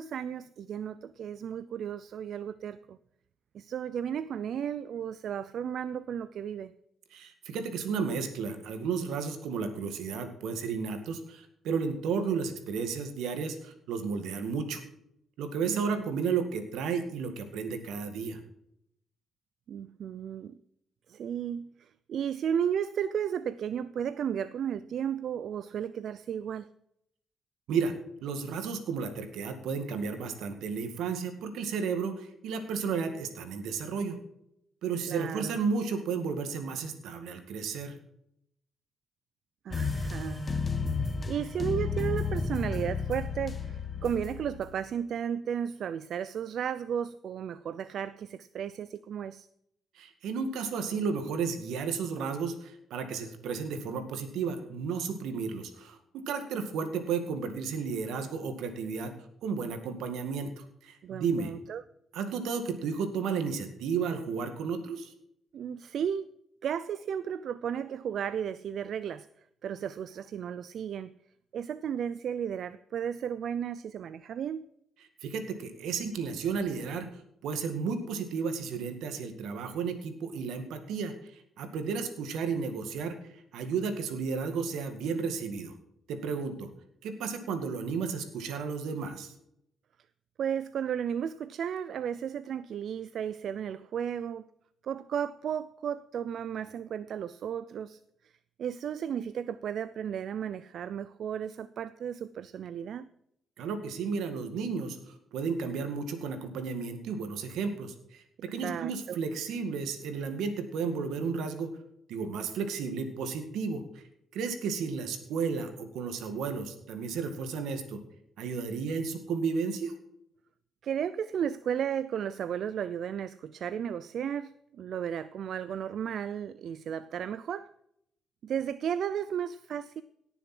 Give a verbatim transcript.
años y ya noto que es muy curioso y algo terco. ¿Eso ya viene con él o se va formando con lo que vive? Fíjate que es una mezcla. Algunos rasgos como la curiosidad pueden ser innatos, pero el entorno y las experiencias diarias los moldean mucho. Lo que ves ahora combina lo que trae y lo que aprende cada día. Ujú, sí. ¿Y si un niño es terco desde pequeño, puede cambiar con el tiempo o suele quedarse igual? Mira, los rasgos como la terquedad pueden cambiar bastante en la infancia porque el cerebro y la personalidad están en desarrollo. Pero si se Claro. refuerzan mucho pueden volverse más estable al crecer. Ajá. Y si un niño tiene una personalidad fuerte, ¿conviene que los papás intenten suavizar esos rasgos o mejor dejar que se exprese así como es? En un caso así, lo mejor es guiar esos rasgos para que se expresen de forma positiva, no suprimirlos. Un carácter fuerte puede convertirse en liderazgo o creatividad con buen acompañamiento. Buen punto. Dime, ¿has notado que tu hijo toma la iniciativa al jugar con otros? Mm, sí, casi siempre propone que jugar y decide reglas, pero se frustra si no lo siguen. Esa tendencia a liderar puede ser buena si se maneja bien. Fíjate que esa inclinación a liderar puede ser muy positiva si se orienta hacia el trabajo en equipo y la empatía. Aprender a escuchar y negociar ayuda a que su liderazgo sea bien recibido. Te pregunto, ¿qué pasa cuando lo animas a escuchar a los demás? Pues cuando lo animo a escuchar, a veces se tranquiliza y cede en el juego. Poco a poco toma más en cuenta a los otros. Eso significa que puede aprender a manejar mejor esa parte de su personalidad. Claro que sí, mira, los niños pueden cambiar mucho con acompañamiento y buenos ejemplos. Pequeños cambios Exacto. flexibles en el ambiente pueden volver un rasgo, digo, más flexible y positivo. ¿Crees que si en la escuela o con los abuelos también se refuerzan esto, ayudaría en su convivencia? Creo que si en la escuela con los abuelos lo ayudan a escuchar y negociar, lo verá como algo normal y se adaptará mejor. ¿Desde qué edad es más fácil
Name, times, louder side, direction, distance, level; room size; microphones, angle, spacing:
voice 1, 0.0-3.0 3.5-6.7 15.6-16.1 19.7-20.6 21.1-26.7 35.1-35.6 39.6-40.7 41.3-49.5 61.0-61.8 65.5-66.3 66.6-69.3 69.6-71.1 71.5-74.6 90.4-94.5 94.8-98.0 98.6-103.1 108.6-109.2 120.8-127.7 128.4-130.0, right 8 dB, 65° right, 0.4 m, -34 dB
voice 2, 7.1-14.8 15.4-18.4 27.7-27.9 28.2-34.2 34.8-38.0 50.0-59.1 59.4-61.5 62.1-65.1 75.2-77.1 77.4-83.2 83.5-85.7 86.1-86.7 87.0-89.3 103.6-111.7 112.1-114.0 114.3-118.0 118.4-119.9, right 5 dB, 80° right, 2.0 m, -33 dB
sound 1, 39.7-44.7, left 4 dB, 30° left, 1.4 m, -32 dB
17.5 x 7.1 x 6.0 m
cardioid pair, 90°, 0 cm